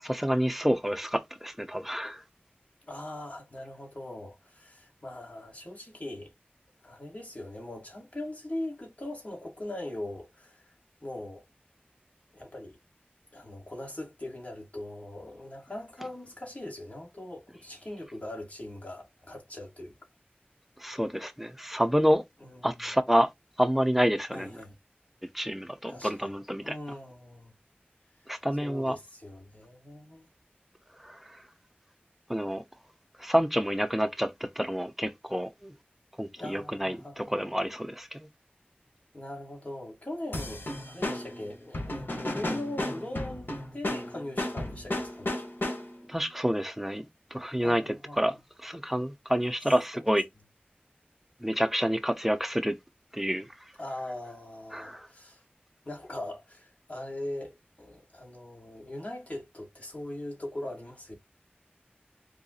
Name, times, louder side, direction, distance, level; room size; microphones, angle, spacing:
voice 1, 0.0-2.2 20.8-22.2 22.6-23.3 23.6-24.5 25.3-26.8 28.3-29.0 31.0-31.4 32.3-32.6 33.2-35.7 36.2-38.3 46.1-50.2 51.4-52.8 53.1-53.5 54.7-55.1, equal, 5° right, 0.7 m, -28 dB
voice 2, 2.9-6.3 6.8-10.6 11.0-11.4 12.3-12.8 13.3-19.9 22.5-22.9 24.3-24.7 25.9-26.3 26.6-27.5 28.6-30.3 36.4-37.3 39.1-45.5 47.6-48.2 49.9-50.0 53.8-55.4 55.9-61.1, left 1 dB, 40° left, 2.2 m, -40 dB
sound 1, 40.3-46.1, left 1 dB, 70° left, 1.8 m, -34 dB
4.9 x 2.5 x 2.4 m
wide cardioid pair, 40°, 4 cm